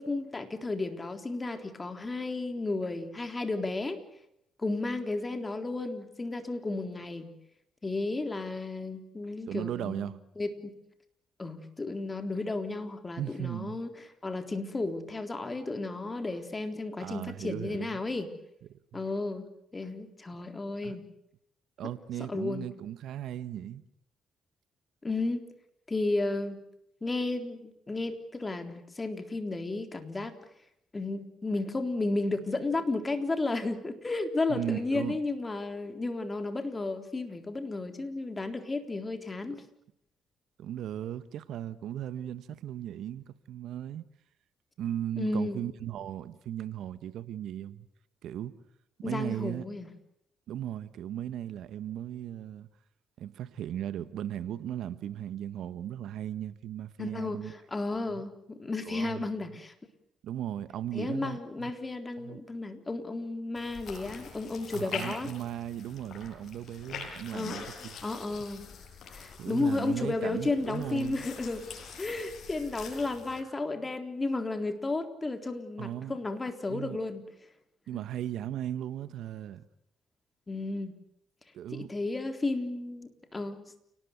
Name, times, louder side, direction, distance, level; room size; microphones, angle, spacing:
voice 1, 0.0-4.0 4.6-7.3 7.8-10.7 11.4-13.9 14.2-18.3 18.9-19.5 19.7-21.1 22.3-22.7 25.0-25.5 25.9-26.6 27.0-30.3 30.9-39.6 45.2-45.6 49.0-49.9 57.0-59.7 60.9-65.3 67.3-67.7 68.0-68.6 69.1-71.7 72.0-77.2 77.9-78.0 80.5-81.0 81.7-83.6, left 2 dB, 25° left, 3.8 m, -33 dB
voice 2, 9.5-10.2 13.2-13.8 17.0-18.0 18.7-19.0 20.8-21.0 21.8-23.8 34.5-35.2 39.5-39.6 40.6-44.0 44.8-47.9 48.2-48.5 49.0-49.6 50.5-52.7 53.2-57.5 58.1-58.2 58.8-59.3 60.2-61.7 62.2-62.4 64.7-68.0 69.4-71.3 75.8-76.2 76.7-77.0 77.9-79.6 81.5-81.9, right 11 dB, 75° right, 1.3 m, -37 dB
sound 1, 63.6-73.4, left 5 dB, 60° left, 7.9 m, -45 dB
29.5 x 19.0 x 8.1 m
cardioid pair, 90°, 0 cm